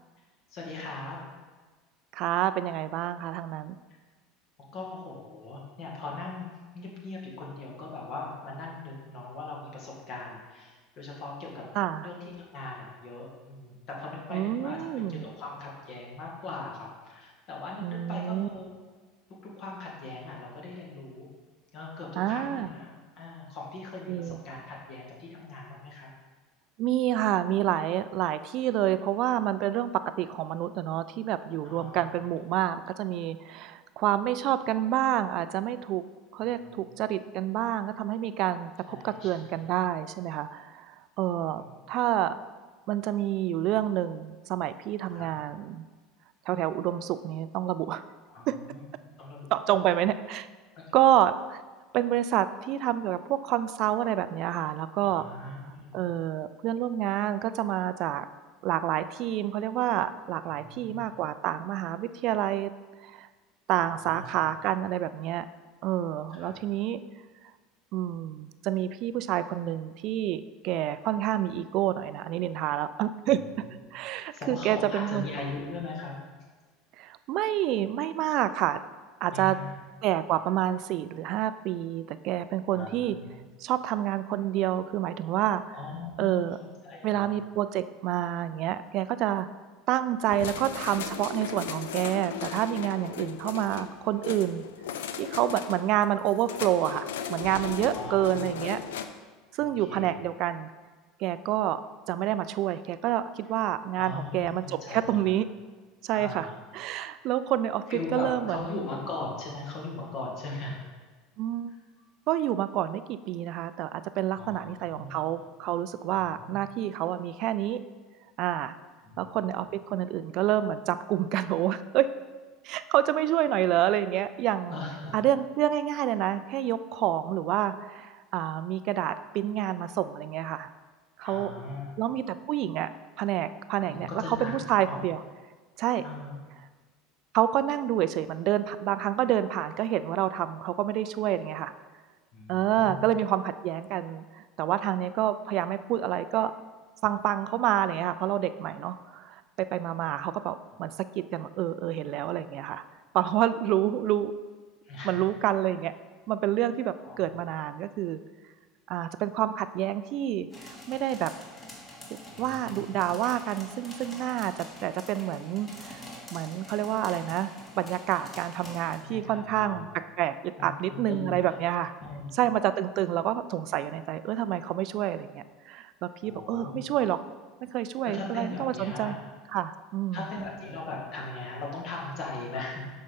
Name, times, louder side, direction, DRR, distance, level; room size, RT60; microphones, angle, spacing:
voice 1, 0.5-1.2 4.7-11.7 12.0-18.7 19.3-21.3 21.7-22.9 23.2-26.1 31.6-32.2 36.4-36.8 38.9-39.7 41.6-41.7 45.1-45.3 48.3-48.9 49.2-49.5 50.8-50.9 55.0-56.0 60.4-61.1 63.8-64.3 66.3-66.6 74.3-76.2 79.3-79.8 82.7-83.4 85.7-87.3 93.2-93.3 97.8-98.6 99.6-100.2 103.9-105.4 106.1-106.6 107.9-110.8 111.7-111.8 114.4-115.5 116.1-116.6 119.0-119.3 124.7-125.3 131.2-131.9 133.8-134.5 134.8-135.0 136.0-136.4 142.3-143.0 154.8-155.2 157.0-157.4 162.3-162.9 169.0-169.8 170.6-171.4 172.0-172.4 176.2-176.9 178.1-179.2 180.1-182.9, left 3 dB, 55° left, -2 dB, 2.2 m, -39 dB
voice 2, 2.1-3.8 11.8-12.1 14.3-15.2 17.8-18.5 22.2-22.7 24.1-24.4 26.8-36.0 36.3-41.6 41.9-42.4 42.9-45.8 46.5-48.0 48.5-48.6 49.5-50.5 50.9-51.6 51.9-55.3 55.9-58.3 58.6-62.7 63.0-63.3 63.7-65.5 65.8-67.0 67.9-73.6 73.9-75.3 77.0-78.8 79.2-79.6 80.0-83.2 83.6-85.6 86.2-86.6 87.0-89.5 89.9-94.6 95.2-98.8 99.5-100.7 101.2-101.8 102.1-105.5 106.0-108.6 111.4-111.7 112.3-117.8 118.4-118.7 119.2-122.1 122.6-124.8 125.1-130.7 131.2-131.5 132.0-132.9 133.2-135.2 135.8-136.0 137.3-141.7 142.5-146.5 147.0-152.8 153.1-154.3 155.0-156.0 156.3-158.2 158.9-160.5 160.9-161.3 162.4-166.0 166.3-169.9 170.2-171.9 172.3-177.2 177.6-179.1 179.5-180.2, right 12 dB, 60° right, 14 dB, 0.3 m, -28 dB
sound 1, 90.2-99.0, left 8 dB, 90° left, 0.4 m, -37 dB
sound 2, 160.5-169.0, left 1 dB, 20° left, 1.8 m, -46 dB
6.5 x 4.3 x 5.3 m, 1.4 s
supercardioid pair, 100°, 0 cm